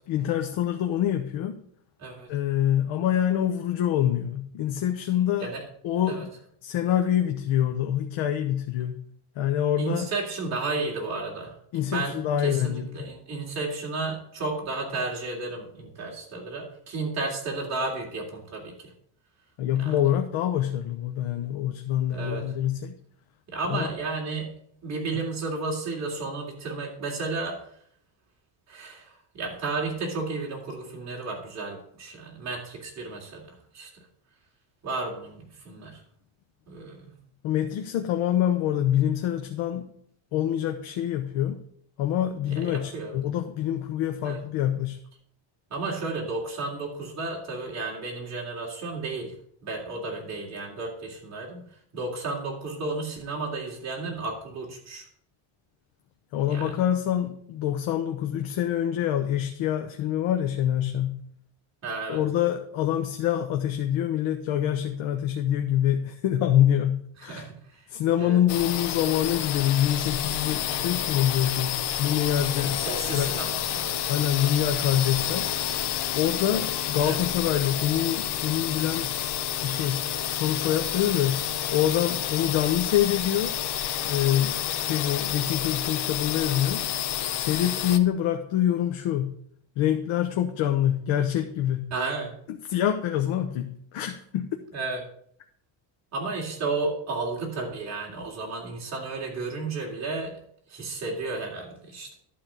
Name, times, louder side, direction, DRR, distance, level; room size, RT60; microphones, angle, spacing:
voice 1, 0.1-1.6 2.3-5.5 5.8-6.3 6.6-9.0 9.4-10.1 11.7-13.1 19.6-22.9 23.6-23.9 25.1-25.2 37.4-39.9 40.3-41.6 42.0-45.0 56.3-61.2 62.1-67.5 67.9-72.8 73.1-73.3 74.1-75.5 76.1-79.3 79.6-80.1 80.4-81.5 81.7-83.5 84.0-86.8 87.3-89.4 89.8-91.9 92.5-94.5, left 11 dB, 80° left, 5 dB, 1.0 m, -26 dB
voice 2, 2.0-2.3 5.4-5.6 6.1-6.2 9.8-11.5 11.8-12.2 12.4-18.9 19.8-19.9 22.1-22.4 23.5-24.5 24.8-27.6 28.7-29.1 29.3-33.4 33.7-33.9 34.8-36.0 36.7-37.1 42.6-43.1 44.2-44.4 45.7-49.3 49.6-51.6 51.9-55.1 56.5-56.7 61.8-62.2 67.2-67.8 68.2-68.4 72.6-74.0 77.0-77.2 91.9-92.3 94.7-95.0 96.1-100.4 100.7-102.2, right 3 dB, 35° right, -2 dB, 3.1 m, -33 dB
sound 1, 68.5-88.0, left 11 dB, 55° left, 0.8 m, -29 dB
11.5 x 4.3 x 7.6 m, 0.65 s
cardioid pair, 175°, 48 cm